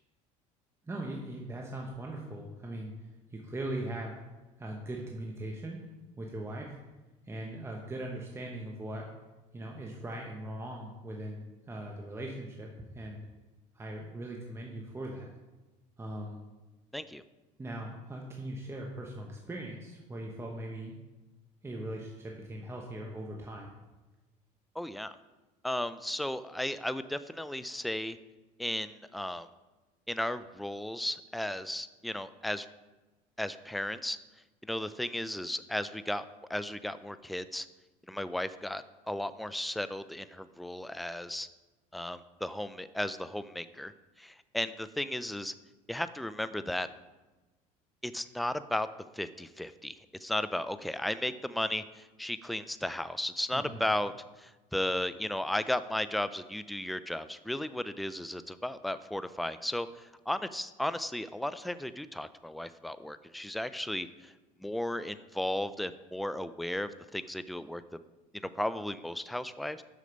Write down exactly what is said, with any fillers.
No, y y that sounds wonderful. I mean, you clearly had uh, good communication with your wife and a good understanding of what, you know, is right and wrong within uh, the relationship, and I really commend you for that. Um, Thank you. Now, uh, can you share a personal experience where you felt maybe a relationship became healthier over time? Oh yeah. Um, so I I would definitely say in um in our roles as you know as as parents, you know the thing is is as we got as we got more kids, you know my wife got a lot more settled in her role as um, the home as the homemaker, and the thing is is you have to remember that it's not about the fifty-fifty. It's not about, okay, I make the money, she cleans the house. It's not Mhm. about the, you know, I got my jobs and you do your jobs. Really what it is is it's about that fortifying. So honest honestly, a lot of times I do talk to my wife about work and she's actually more involved and more aware of the things I do at work than, you know, probably most housewives.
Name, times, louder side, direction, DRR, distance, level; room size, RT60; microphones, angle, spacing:
voice 1, 0.8-4.2 4.6-5.8 6.2-6.8 7.3-9.1 9.5-13.2 13.7-15.3 16.0-16.4 17.6-20.9 21.6-23.7 53.5-53.8, right 1 dB, 15° right, 0 dB, 1.1 m, -40 dB
voice 2, 24.8-25.1 25.6-28.2 28.6-29.5 30.1-32.7 33.4-34.2 34.6-36.2 36.5-37.7 38.1-41.5 41.9-43.9 44.2-45.5 45.9-46.9 48.0-48.9 49.1-54.1 54.4-64.3 64.6-67.8 68.3-69.8, left 1 dB, ahead, 13 dB, 0.3 m, -35 dB
6.8 x 6.4 x 5.2 m, 1.1 s
supercardioid pair, 100°, 16 cm